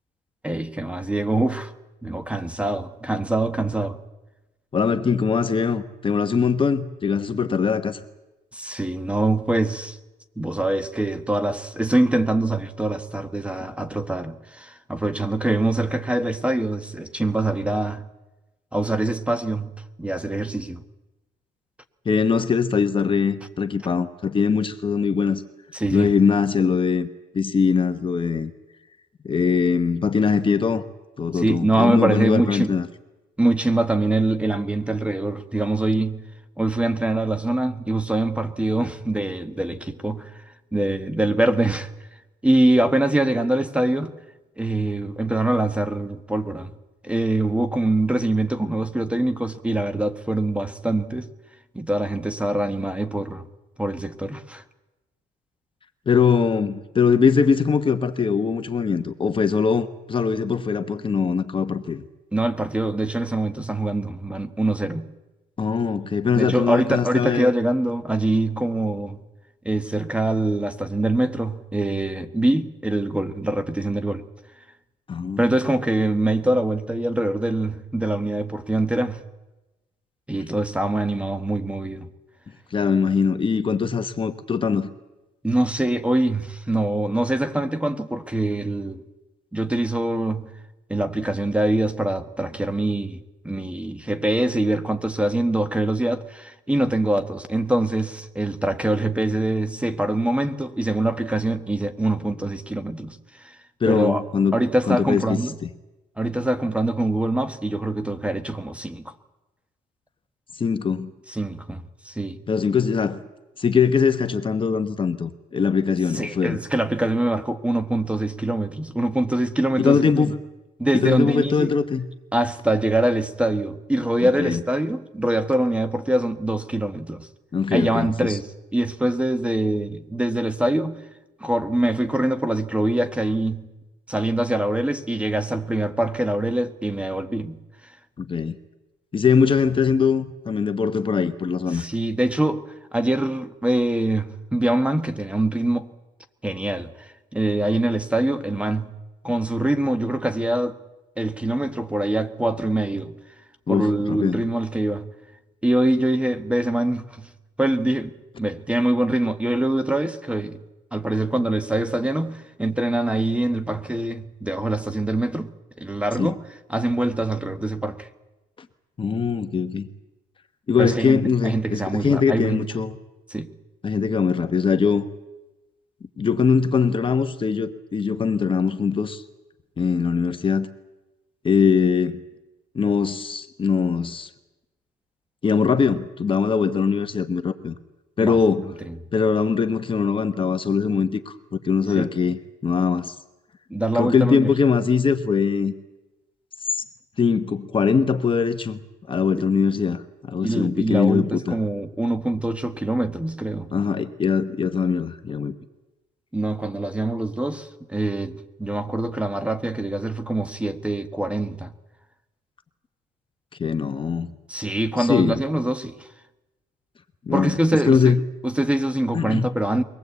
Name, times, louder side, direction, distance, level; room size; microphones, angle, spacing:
voice 1, 0.4-1.7 2.0-4.0 8.5-10.0 10.4-18.0 18.7-19.7 20.0-20.8 25.7-26.1 31.3-32.8 33.4-36.2 36.6-40.3 40.7-41.9 42.4-44.1 44.6-46.7 47.0-51.3 51.7-53.4 53.8-54.6 62.3-65.1 66.3-69.2 69.6-74.2 75.4-79.2 80.3-82.1 85.4-89.0 89.5-90.5 90.9-103.6 103.9-104.2 104.5-105.6 106.2-109.1 111.3-112.4 116.1-120.3 120.8-121.7 122.3-127.3 127.7-131.0 131.4-133.7 134.1-137.6 141.7-145.9 146.4-148.9 149.2-150.8 151.2-153.2 153.7-155.0 155.6-157.3 157.6-160.6 160.9-165.5 165.8-166.4 166.7-168.1 170.8-172.6 173.3-173.5 188.2-188.4 188.9-189.0 191.9-192.1 193.7-194.5 200.4-203.7 206.3-211.7 214.5-216.1 217.3-219.8, right 1 dB, 5° right, 1.3 m, -24 dB
voice 2, 4.7-8.0 22.0-25.4 25.9-27.1 27.3-28.5 29.2-30.8 31.2-32.9 56.1-62.0 65.6-67.5 75.1-75.4 82.7-84.9 103.8-104.6 104.9-105.7 110.6-111.1 112.5-113.2 113.6-116.6 119.8-120.3 121.0-122.0 124.2-124.6 127.5-128.4 138.2-138.6 139.1-141.8 153.7-154.4 166.2-166.3 169.0-169.9 170.7-173.0 173.8-175.1 176.2-179.2 179.8-180.7 181.4-182.2 182.7-184.3 185.4-187.7 188.2-188.7 189.1-193.1 194.0-195.7 196.7-196.8 197.2-198.8 199.1-201.6 203.7-205.5 213.6-214.3 215.0-215.4 217.3-217.6 217.9-218.2 219.1-219.5, left 6 dB, 30° left, 1.1 m, -21 dB
23.5 x 19.0 x 8.3 m
cardioid pair, 110°, 17 cm